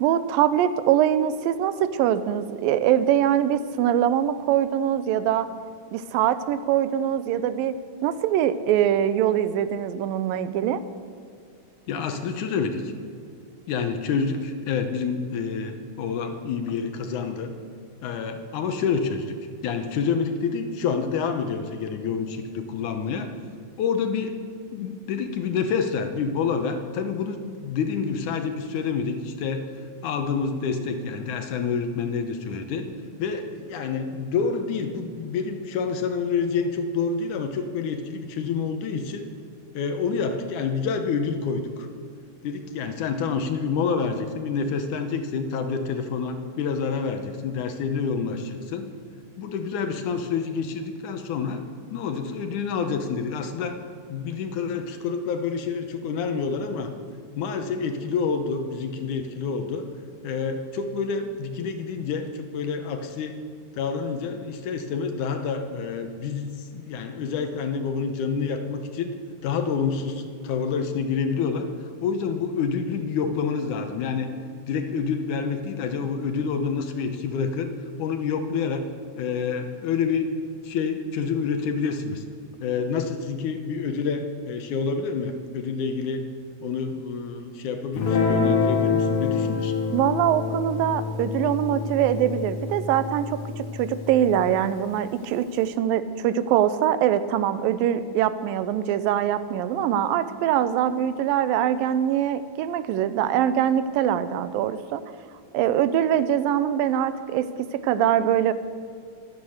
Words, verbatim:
Bu tablet olayını siz nasıl çözdünüz? E, Evde yani bir sınırlama mı koydunuz ya da bir saat mi koydunuz ya da bir nasıl bir e, yol izlediniz bununla ilgili? Ya aslında çözemedik. Yani çözdük. Evet bizim e, oğlan iyi bir yeri kazandı. E, ama şöyle çözdük. Yani çözemedik dedik. Şu anda devam ediyoruz gene yoğun bir şekilde kullanmaya. Orada bir dedik ki bir nefes ver, bir mola ver. Tabii bunu dediğim gibi sadece biz söylemedik. İşte aldığımız destek yani dershane öğretmenleri de söyledi. Ve yani doğru değil. Bu benim şu anda sana önereceğim çok doğru değil ama çok böyle etkili bir çözüm olduğu için e, onu yaptık. Yani güzel bir ödül koyduk. Dedik yani sen tamam şimdi bir mola vereceksin, bir nefesleneceksin, tablet telefona biraz ara vereceksin, derslerine yoğunlaşacaksın. Burada güzel bir sınav süreci geçirdikten sonra ne olacaksa ödülünü alacaksın dedik. Aslında bildiğim kadarıyla psikologlar böyle şeyleri çok önermiyorlar ama maalesef etkili oldu, bizimkinde etkili oldu. Ee, çok böyle dikine gidince, çok böyle aksi davranınca ister istemez daha da e, biz yani özellikle anne babanın canını yakmak için daha da olumsuz tavırlar içine girebiliyorlar. O yüzden bu ödüllü bir yoklamanız lazım. Yani direkt ödül vermek değil, acaba bu ödül orada nasıl bir etki bırakır, onu bir yoklayarak e, öyle bir şey çözüm üretebilirsiniz. E, nasıl sizinki bir ödüle e, şey olabilir mi? Ödülle ilgili onu e, şey yapabilir misin, yönlendirebilir misin? Ne düşünüyorsun? Valla o konuda ödül onu motive edebilir. Bir de zaten çok küçük çocuk değiller. Yani bunlar iki üç yaşında çocuk olsa evet tamam ödül yapmayalım, ceza yapmayalım ama artık biraz daha büyüdüler ve ergenliğe girmek üzere, daha ergenlikteler daha doğrusu. Ee, ödül ve cezanın ben artık eskisi kadar böyle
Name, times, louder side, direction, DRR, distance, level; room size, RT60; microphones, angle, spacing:
voice 1, 0.0-5.5 5.9-7.8 8.0-10.8 89.9-93.3 93.6-105.0 105.5-108.5, right 10 dB, 80° right, 13 dB, 2.4 m, -23 dB
voice 2, 11.9-12.9 13.7-17.5 18.0-19.4 19.6-23.3 23.8-24.4 24.7-29.7 30.0-32.9 33.2-39.3 39.7-41.9 42.4-48.9 49.4-51.6 51.9-53.8 54.1-56.9 57.4-59.9 60.2-63.4 63.7-69.2 69.4-71.7 72.0-74.3 74.7-77.7 78.0-78.9 79.2-80.3 80.6-82.2 82.6-86.2 86.6-89.8, left 5 dB, 70° left, 7 dB, 2.2 m, -28 dB
Guitar, 87.9-94.5, left 5 dB, 50° left, 1.9 m, -26 dB
24.5 x 9.0 x 6.5 m, 2.2 s
omnidirectional pair, 4.1 m